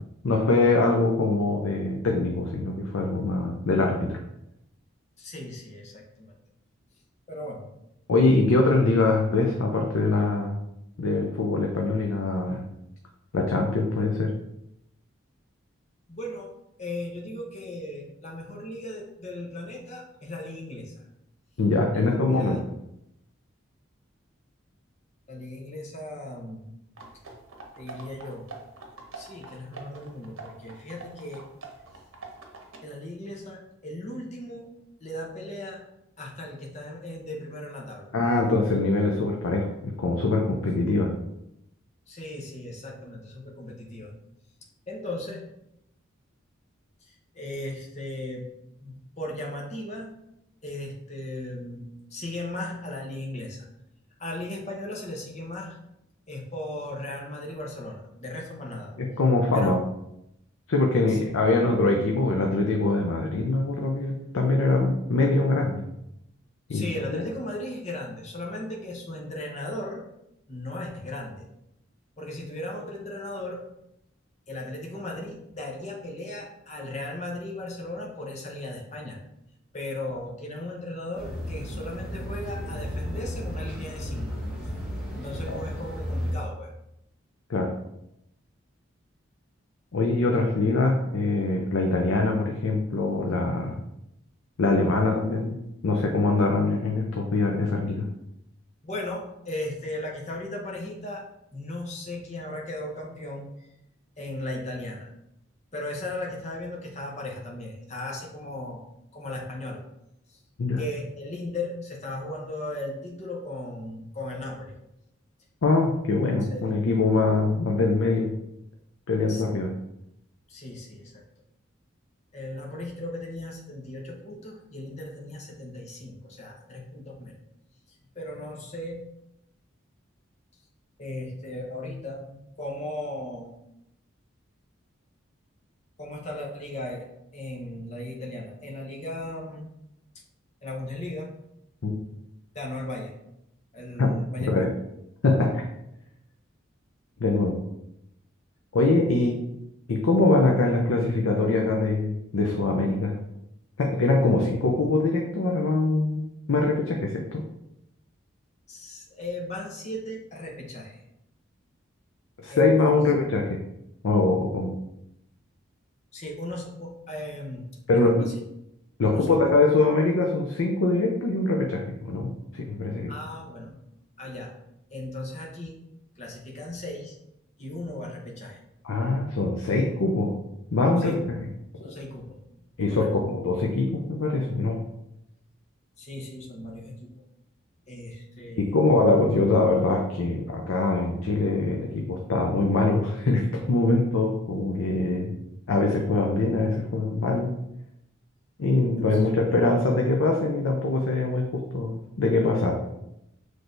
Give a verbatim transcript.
No fue algo como de técnico, sino que fue algo más del árbitro. Sí, sí, exactamente. Pero bueno. Oye, ¿y qué otras ligas ves aparte de la del fútbol español y la, la Champions, puede ser? Bueno, eh, yo digo que la mejor liga de- del planeta es la liga inglesa. Ya, en estos Ya momentos. la liga inglesa, mm, te diría yo, sí, que es la mejor del mundo, porque fíjate que en la liga inglesa el último le da pelea hasta el que está eh, de primero en la tabla. Ah, entonces el nivel es súper parejo, es como súper competitiva. Sí, sí, exactamente, súper competitiva. Entonces, este, por llamativa, este, sigue más a la liga inglesa. A la liga española se le sigue más, es por Real Madrid y Barcelona. De resto, más nada. Es como Pero fama. Sí, porque ni- sí, habían otro equipo, el Atlético de Madrid, me acuerdo que también era medio grande. sí, Y el Atlético de Madrid es grande, solamente que su entrenador no es grande. Porque si tuviera otro entrenador, el Atlético de Madrid daría pelea al Real Madrid y Barcelona por esa Liga de España. Pero tienen un entrenador que solamente juega a defenderse en una línea de cinco. Entonces, pues es como que complicado, pues. claro, hoy y otras ligas, eh, la italiana, por ejemplo, la, la alemana también. No sé cómo andarán en estos días esas ligas. Bueno, este, la que está ahorita parejita, no sé quién habrá quedado campeón en la italiana. Pero esa era la que estaba viendo que estaba pareja también. Estaba así como, como la española. Ya. Que el Inter se estaba jugando el título con, con el Napoli. Ah, qué bueno, Entonces, un equipo más, más del medio peleando arriba. sí, sí, exacto. El Napoli creo que tenía setenta y ocho puntos y el Inter tenía setenta y cinco, o sea, tres puntos menos. Pero no sé, este, ahorita cómo, cómo está la liga en la liga italiana. En la liga, mm, en la Bundesliga, Mm. ganó el Bayern, Ah, el Bayern otra Múnich. vez, de nuevo. Oye, ¿y, y cómo van acá en las clasificatorias acá de, de Sudamérica? Eran como cinco cupos directos, ahora van más repechaje, ¿cierto? Eh, van siete repechajes. Seis más un Entonces, repechaje. O- o- sí, unos, u- em, pero disculpa, los, sí, los unos cupos son de acá de grupos. Sudamérica son cinco directos y un repechaje, ¿o no? Sí, me parece que. Ah, bueno, allá. Entonces aquí clasifican seis y uno va a repechaje. Ah, son seis cupos. Va un Sí, repechaje. son seis cupos, Y son correcto. como dos equipos, me parece, ¿no? Sí, sí, son varios equipos. ¿Y Este, cómo va la cuestión? La verdad es que acá en Chile el equipo está muy malo en estos momentos, como que a veces juegan bien, a veces juegan mal, y no hay mucha esperanza de que pasen y tampoco sería muy justo de que pasara.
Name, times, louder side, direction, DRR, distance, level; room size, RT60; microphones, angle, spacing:
voice 1, 0.2-4.2 8.1-10.6 11.0-12.6 13.3-14.3 21.6-22.6 38.1-41.1 59.0-59.8 60.7-65.8 66.7-66.9 67.1-67.2 85.5-85.6 87.5-87.7 89.9-93.8 94.6-95.6 95.8-98.1 110.6-110.8 115.6-118.3 119.1-119.7 141.8-142.0 144.0-144.1 144.4-144.7 145.2-145.6 147.2-147.6 148.7-149.3 149.9-153.2 153.8-157.4 162.4-163.6 164.0-164.7 167.9-168.3 169.0-173.1 178.8-180.3 180.7-181.4 182.8-184.8 188.6-195.3 195.7-197.5 198.6-202.8, left 3 dB, 85° left, 1 dB, 0.5 m, -23 dB
voice 2, 5.2-6.3 7.3-7.7 16.1-16.5 16.8-20.9 21.9-22.6 25.3-26.7 27.8-28.5 29.2-31.4 32.8-34.7 35.0-35.8 36.2-38.1 42.1-44.1 44.9-45.4 47.0-48.4 48.8-50.1 50.6-53.7 54.2-55.8 56.3-58.9 59.5-59.7 66.7-70.0 70.5-71.4 72.2-73.6 74.5-79.2 79.7-84.3 84.6-84.7 85.1-86.7 98.8-101.2 101.5-103.7 104.2-105.1 105.7-108.8 109.1-109.8 110.3-110.4 110.8-114.7 116.2-116.7 119.3-119.4 120.5-121.2 122.3-127.3 128.1-129.0 131.0-133.5 136.0-139.6 140.6-141.3 142.5-143.1 143.7-144.6 149.1-149.3 158.7-161.0 162.5-163.0 166.1-167.7 168.0-168.3 169.0-169.8 173.1-173.8 174.2-174.5 174.9-175.8 176.2-177.2 177.6-178.6 181.0-181.2 181.8-182.4 182.9-183.1 186.0-187.1 187.9-188.8 198.9-199.0 199.4-199.9, left 1 dB, 35° left, -1 dB, 0.8 m, -37 dB
sound 1, 27.0-32.8, right 3 dB, 80° right, 0.8 m, -45 dB
sound 2, 81.1-86.3, equal, 5° right, 1.2 m, -33 dB
6.0 x 3.3 x 2.6 m, 0.82 s
head